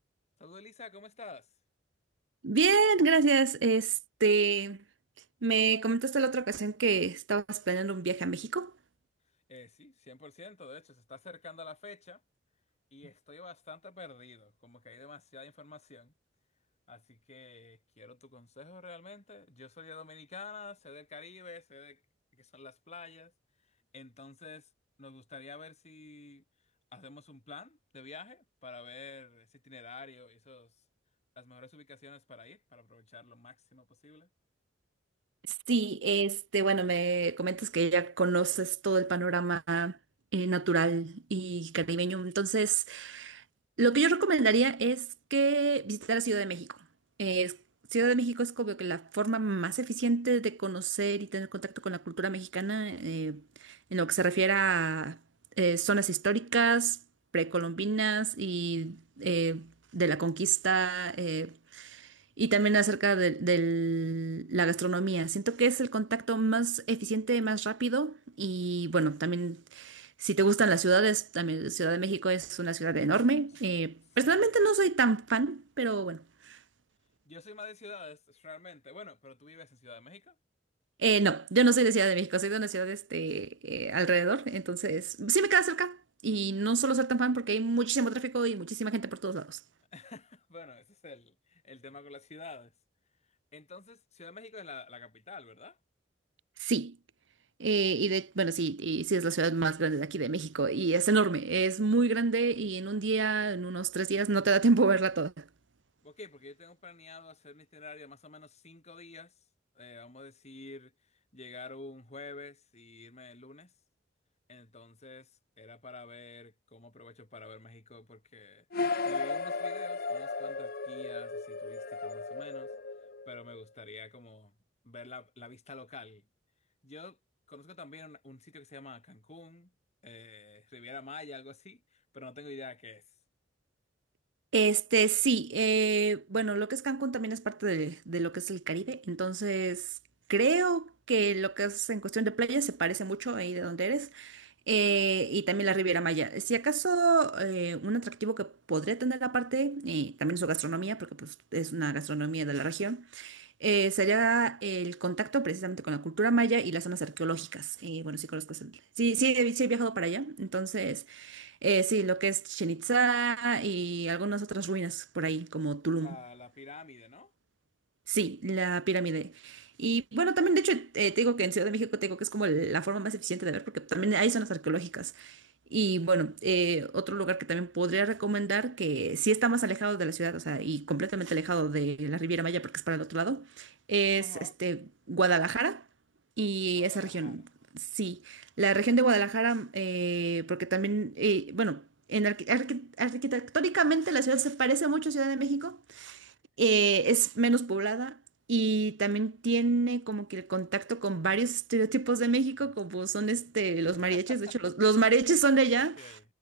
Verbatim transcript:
Saludos, Elisa, ¿cómo estás? Bien, gracias. Este, me comentaste la otra ocasión que estabas planeando un viaje a México. Eh, sí, cien por ciento. De hecho, se está acercando la fecha y estoy bastante perdido, como que hay demasiada información. Así que quiero tu consejo realmente. Yo soy de Dominicana, sé del Caribe, sé de que son las playas. Entonces, nos gustaría ver si hacemos un plan de viaje para ver ese itinerario y esos, las mejores ubicaciones para ir, para aprovechar lo máximo posible. Sí, este, bueno, me comentas que ya conoces todo el panorama eh, natural y caribeño. Entonces, lo que yo recomendaría es que visitaras Ciudad de México. Eh, Ciudad de México es como que la forma más eficiente de conocer y tener contacto con la cultura mexicana eh, en lo que se refiere a eh, zonas históricas, precolombinas y eh, de la conquista. Eh, y también acerca de, de la gastronomía. Siento que es el contacto más eficiente, más rápido y bueno, también si te gustan las ciudades, también Ciudad de México es una ciudad enorme. Eh, personalmente no soy tan fan, pero bueno. Yo soy más de ciudades, realmente. Bueno, pero tú vives en Ciudad de México. Eh, no, yo no soy de Ciudad de México, soy de una ciudad este, eh, alrededor, entonces sí me queda cerca y no suelo ser tan fan porque hay muchísimo tráfico y muchísima gente por todos lados. Bueno, ese es el, el tema con las ciudades. Entonces, Ciudad de México es la, la capital, ¿verdad? Sí. Eh, y de, bueno, sí, y sí es la ciudad más grande de aquí de México y es enorme, es muy grande y en un día, en unos tres días, no te da tiempo de verla toda. Ok, porque yo tengo planeado hacer mi itinerario de más o menos cinco días. Eh, vamos a decir, llegar un jueves y irme el lunes. Entonces, era para ver cómo aprovecho para ver México, porque vi unos videos, unas cuantas guías así turísticas más o menos, pero me gustaría como ver la, la vista local. Yo conozco también un, un sitio que se llama Cancún, eh, Riviera Maya, algo así, pero no tengo idea qué es. Este, sí, eh, bueno, lo que es Cancún también es parte de, de lo que es el Caribe, entonces creo que lo que es en cuestión de playa se parece mucho ahí de donde eres, eh, y también la Riviera Maya. Si acaso eh, un atractivo que podría tener aparte, eh, también su gastronomía, porque pues es una gastronomía de la región, eh, sería el contacto precisamente con la cultura maya y las zonas arqueológicas. Y bueno, sí conozco, ese- sí, sí, he- sí he viajado para allá, entonces... Eh, sí, lo que es Chichén Itzá y algunas otras ruinas por ahí, como Tulum. La, la pirámide, ¿no? Sí, la pirámide. Y bueno, también de hecho eh, te digo que en Ciudad de México te digo que es como la forma más eficiente de ver porque también hay zonas arqueológicas. Y bueno, eh, otro lugar que también podría recomendar que sí está más alejado de la ciudad, o sea, y completamente alejado de la Riviera Maya porque es para el otro lado, es Ajá. este Guadalajara y esa región. Guadalajara. Sí, la región de Guadalajara, eh, porque también, eh, bueno, en arqui- arqui- arquitectónicamente la ciudad se parece mucho a Ciudad de México, eh, es menos poblada y también tiene como que el contacto con varios estereotipos de México, como son este, los mariachis. De hecho, los, los mariachis son de allá. Ok.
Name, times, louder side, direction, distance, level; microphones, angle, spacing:
voice 1, 0.4-1.5 9.5-12.2 12.9-16.1 16.9-22.0 22.4-23.3 23.9-24.7 25.0-26.4 26.9-30.7 31.4-34.3 74.2-74.7 77.2-80.4 89.9-92.7 93.5-95.8 106.0-109.3 109.7-110.9 111.3-113.7 114.5-118.7 119.0-122.7 123.3-124.5 124.8-126.2 126.8-127.2 127.5-129.7 130.0-133.0 166.0-167.3 184.2-184.5 186.7-187.5 203.9-204.7 205.7-206.2, left 3 dB, 35° left, 4.4 m, -48 dB
voice 2, 2.4-3.9 4.2-4.8 5.4-8.7 35.7-40.0 40.3-43.4 43.8-46.7 47.2-47.6 47.9-55.2 55.6-57.0 57.3-62.0 62.4-76.2 81.0-86.0 86.2-89.6 96.6-97.0 97.6-105.4 134.5-139.9 140.3-166.1 168.1-175.4 175.7-184.3 184.6-184.8 185.1-185.8 186.4-187.4 188.0-191.8 192.1-196.2 196.6-198.2 198.5-206.0, right 4 dB, 85° right, 0.9 m, -28 dB
sound 1, 118.7-123.5, left 4 dB, 55° left, 1.3 m, -35 dB
head